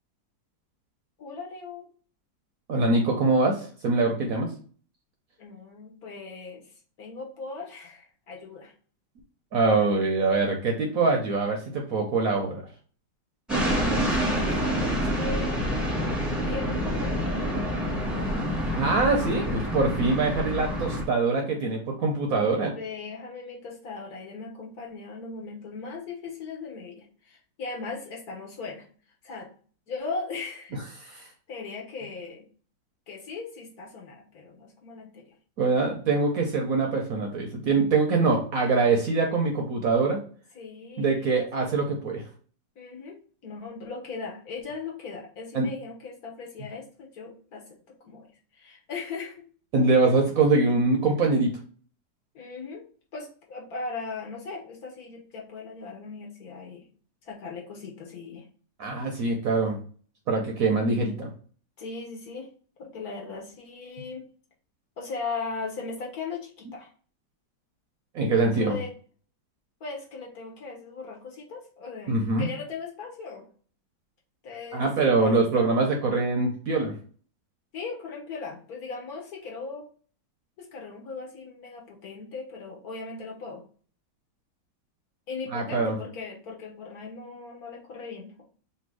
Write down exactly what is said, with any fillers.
Hola Leo. Hola Nico, ¿cómo vas? ¿Se milagro que llamas? Mm, pues vengo por ayuda. Ay, a ver, ¿qué tipo de ayuda? A ver si te puedo colaborar. Pues es que quiero comprarme una computadora. Ah, sí, pues por fin va a dejar la tostadora que tiene por computadora. Déjame mi tostadora, ella me ha acompañado en los momentos más difíciles de mi vida. Y además esta no suena. O sea, yo te diría que, que sí, sí está sonada, pero no es como la anterior. Bueno, tengo que ser buena persona, te dice. Tien- Tengo que, no, agradecida con mi computadora de Sí, que hace lo que puede. ujú. No, lo que da, ella es lo que da. Es si me En- dijeron que esta ofrecía esto, yo la acepto como es. Le vas a conseguir un compañerito. Ujú. Pues pa- para, no sé, esta sí ya ya poderla llevar a la universidad y sacarle cositas y... Ah, sí, claro, para que quede más ligerita. Sí, sí, sí, porque la verdad sí, o sea, se me está quedando chiquita. ¿En qué Eso sentido? de, pues que le tengo que a veces borrar cositas, o sea, que Ujú. ya no tengo espacio. Ah, Entonces, pero a los veces, programas se corren piola. sí, corren piola. Pues digamos, si quiero descargar un juego así mega potente, pero obviamente no puedo. Y ni Ah, potente, claro. porque, porque el Fortnite no, no le corre bien.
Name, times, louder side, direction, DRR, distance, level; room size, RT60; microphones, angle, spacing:
voice 1, 1.2-1.8 5.4-6.7 7.0-8.7 13.6-15.6 16.5-17.7 22.6-28.9 29.2-29.5 29.9-30.8 31.5-32.4 33.1-35.3 40.5-41.5 42.8-47.7 48.0-48.3 48.5-49.4 52.3-52.8 53.1-56.9 57.2-58.5 61.8-62.5 62.8-64.3 65.0-66.9 68.6-68.9 69.8-73.5 74.4-74.8 75.1-75.7 77.7-79.9 80.6-83.6 85.3-88.4, left 4 dB, 60° left, 0 dB, 1.3 m, -38 dB
voice 2, 2.7-4.5 9.5-12.6 18.7-22.7 31.0-31.3 35.6-40.2 41.0-42.2 45.5-45.7 49.7-51.5 58.8-59.8 60.3-61.3 68.1-68.7 72.1-72.5 74.7-76.9 85.5-86.0, right 3 dB, 65° right, 2 dB, 0.9 m, -24 dB
sound 1, 13.5-21.0, equal, ahead, 0.9 m, -27 dB
3.4 x 2.7 x 4.6 m, 0.43 s
omnidirectional pair, 2.0 m